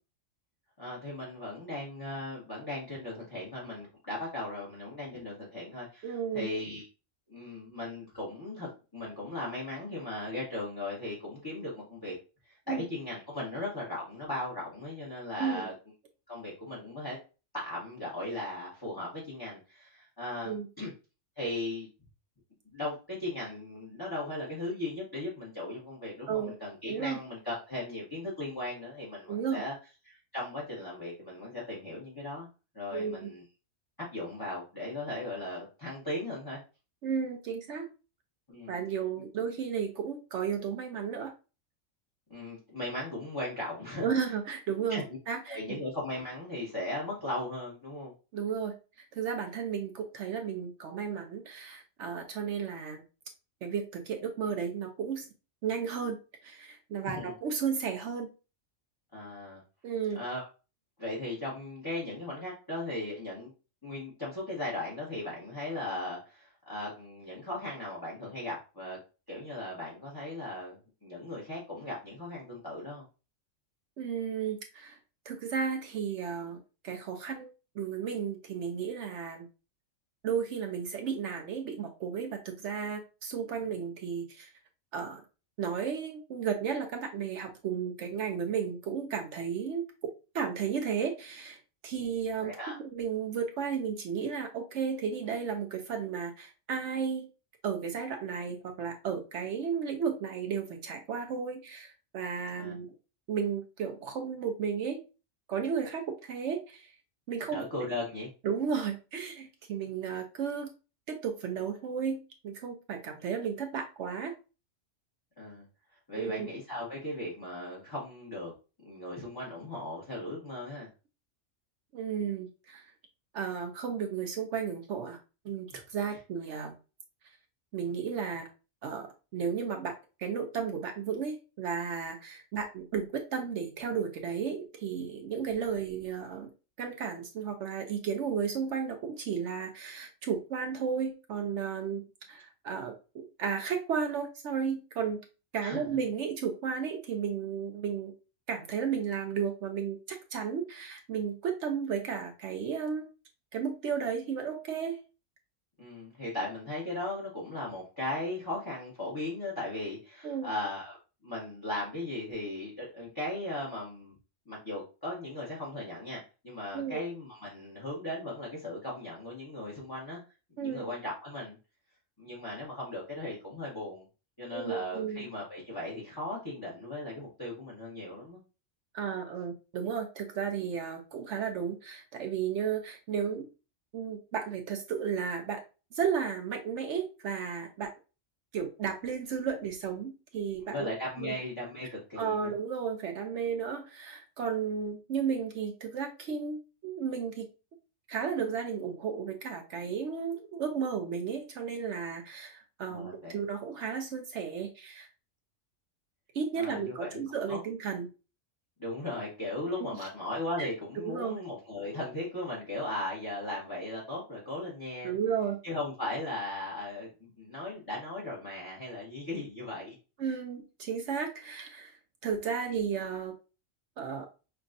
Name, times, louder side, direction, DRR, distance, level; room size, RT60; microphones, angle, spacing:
voice 1, 0.8-6.9 7.3-12.1 12.7-15.7 16.3-17.2 17.5-20.9 21.4-21.9 22.7-29.7 30.0-32.5 32.7-33.4 34.1-36.6 38.5-38.7 42.3-44.1 44.9-45.2 45.5-48.1 57.0-57.3 59.1-59.6 60.1-60.5 61.0-63.5 63.8-69.0 69.3-73.0 92.4-92.8 102.6-102.7 107.5-108.3 115.4-115.6 116.1-118.5 118.8-120.9 145.6-145.8 155.8-161.0 161.2-164.1 164.5-170.2 170.6-171.6 172.2-174.0 174.4-178.4 190.6-192.5 202.9-203.4 206.5-207.1 207.5-207.6 208.8-215.1 215.6-220.0 220.3-220.4, left 1 dB, 20° left, -5 dB, 1.0 m, -37 dB
voice 2, 6.0-6.5 12.7-12.9 15.4-15.7 20.4-20.7 26.3-26.6 26.9-27.2 29.3-29.6 32.9-33.3 37.0-37.9 38.7-41.3 44.0-45.8 48.3-48.8 49.1-53.0 53.6-55.3 55.6-58.3 59.8-60.2 74.0-75.0 75.3-79.5 80.2-84.5 84.9-85.2 85.6-89.8 90.3-97.3 97.6-102.9 103.3-105.0 105.5-106.9 107.3-107.6 108.4-110.7 111.1-114.3 116.1-116.5 121.9-122.9 123.3-125.2 125.4-126.7 127.7-128.5 128.8-129.9 130.2-136.5 136.8-145.2 145.5-148.1 148.5-153.1 153.5-155.0 160.2-160.5 166.7-167.0 170.6-170.9 174.5-175.3 178.9-183.5 183.9-185.6 185.9-187.9 188.5-190.9 191.2-191.3 192.2-197.5 198.1-205.1 206.3-208.1 209.8-210.1 210.6-210.7 211.0-211.4 215.0-215.6 220.2-222.0 222.2-223.3 224.0-224.3, right 7 dB, 70° right, 5 dB, 0.8 m, -33 dB
5.6 x 2.3 x 2.5 m, 0.32 s
omnidirectional pair, 1.3 m